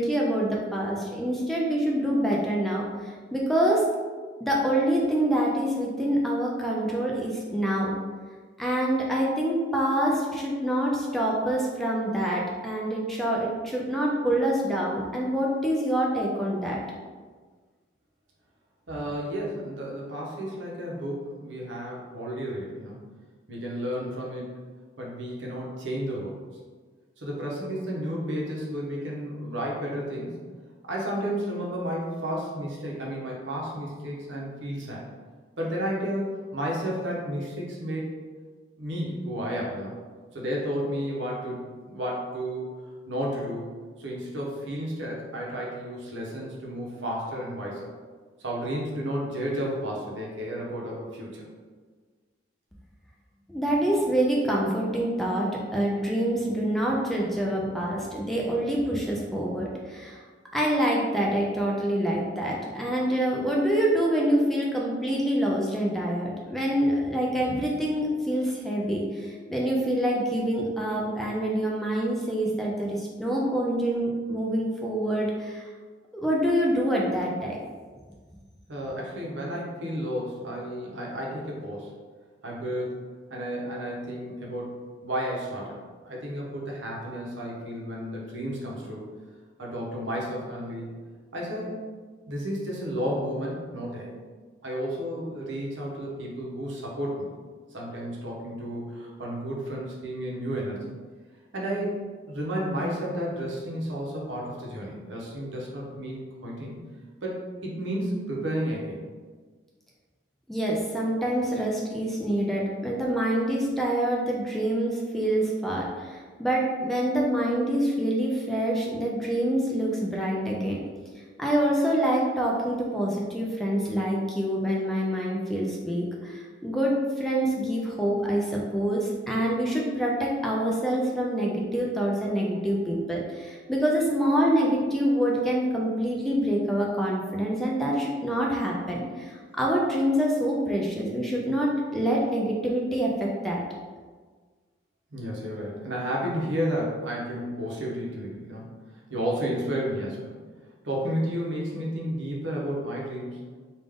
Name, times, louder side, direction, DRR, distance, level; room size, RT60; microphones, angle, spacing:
voice 1, 0.0-3.9 4.4-7.9 8.6-16.8 53.5-60.2 60.5-75.7 76.1-77.6 110.5-120.8 121.4-143.6, right 1 dB, ahead, -3 dB, 0.4 m, -26 dB
voice 2, 18.9-23.1 23.5-24.6 25.0-26.4 27.2-30.4 30.9-35.1 35.6-38.0 38.8-39.9 40.3-42.7 43.1-43.7 44.0-47.9 48.4-51.4 78.7-81.9 82.4-83.0 83.3-85.8 86.0-89.1 89.6-90.9 91.3-91.8 92.3-94.2 94.6-97.3 97.7-100.9 101.5-106.8 107.2-109.0 145.1-148.7 149.1-150.4 150.8-153.5, equal, 70° right, -3 dB, 0.9 m, -32 dB
3.5 x 2.5 x 3.4 m, 1.5 s
head